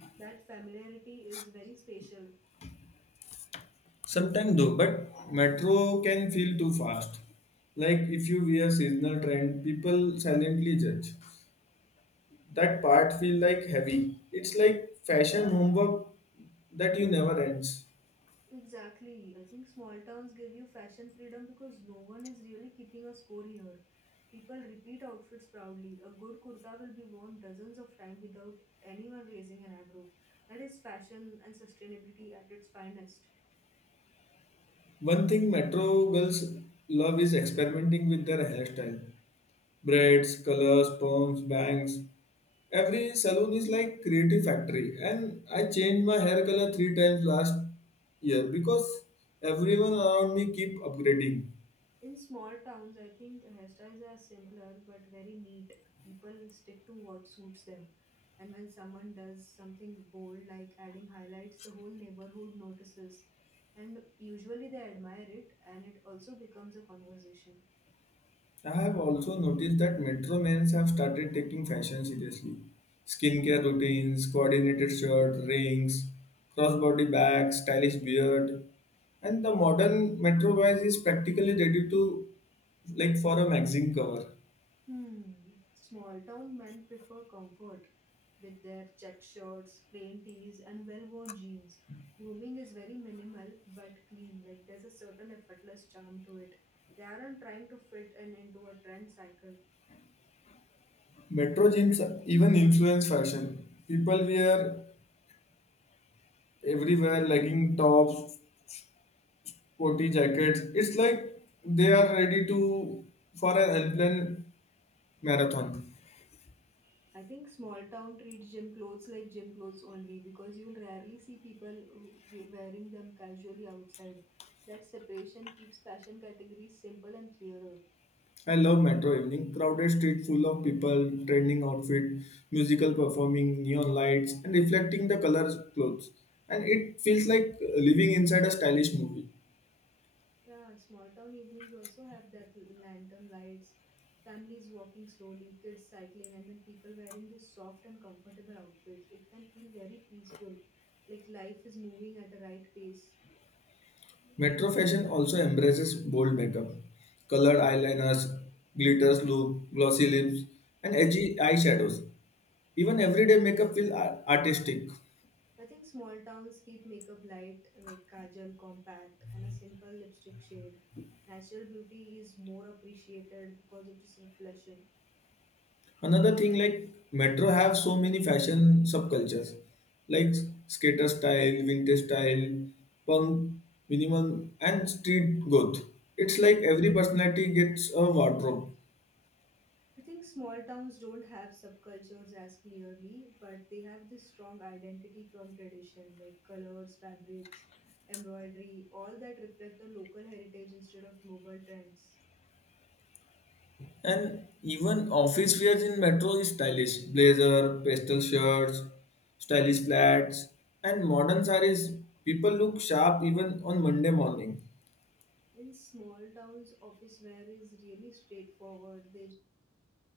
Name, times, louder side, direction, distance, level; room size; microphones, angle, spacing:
voice 1, 0.2-2.4 18.5-23.8 24.3-33.2 42.5-42.6 52.0-57.9 58.4-63.2 63.8-67.6 84.9-87.9 88.4-91.8 92.2-96.5 97.0-99.6 116.8-124.2 124.7-127.8 140.4-143.7 144.3-150.6 151.1-153.1 165.6-170.8 171.3-174.9 189.9-197.6 198.1-202.1 215.5-219.3, right 1 dB, 10° right, 2.4 m, -49 dB
voice 2, 4.1-7.2 7.8-11.2 12.5-16.1 16.7-17.8 35.0-39.1 39.8-42.1 42.7-47.8 48.2-49.0 49.4-51.5 68.6-72.6 73.1-76.2 76.6-78.6 79.2-82.3 82.9-84.3 91.9-92.0 101.3-104.9 106.6-108.3 108.7-108.8 109.8-113.0 113.3-114.4 115.2-115.9 128.5-136.1 136.5-139.3 154.4-156.8 157.3-158.5 158.7-160.5 160.8-162.1 162.8-165.0 169.4-169.6 176.0-179.6 180.1-182.7 183.1-183.6 183.9-185.9 186.2-188.7 204.0-209.0 209.5-210.5 210.8-214.6, left 3 dB, 30° left, 0.5 m, -27 dB
8.2 x 6.2 x 5.7 m
head